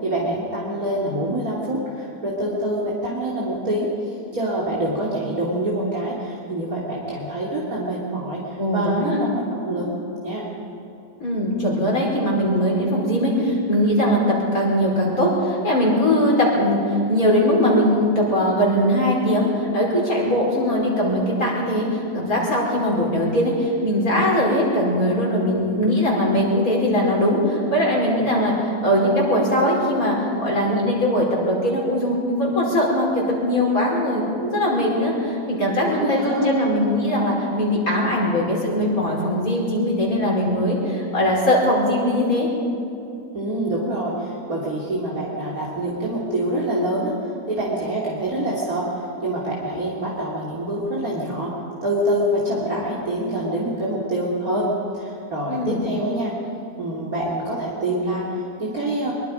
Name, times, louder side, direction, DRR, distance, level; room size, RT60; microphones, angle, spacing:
voice 1, 0.0-9.9 10.2-10.4 35.8-36.5 43.3-51.5 51.8-56.3 56.8-59.1, right 1 dB, 55° right, -6 dB, 3.5 m, -26 dB
voice 2, 8.6-9.2 11.2-42.5 55.5-55.8, equal, 55° left, -3 dB, 5.5 m, -20 dB
24.0 x 23.0 x 5.2 m, 2.7 s
omnidirectional pair, 1.8 m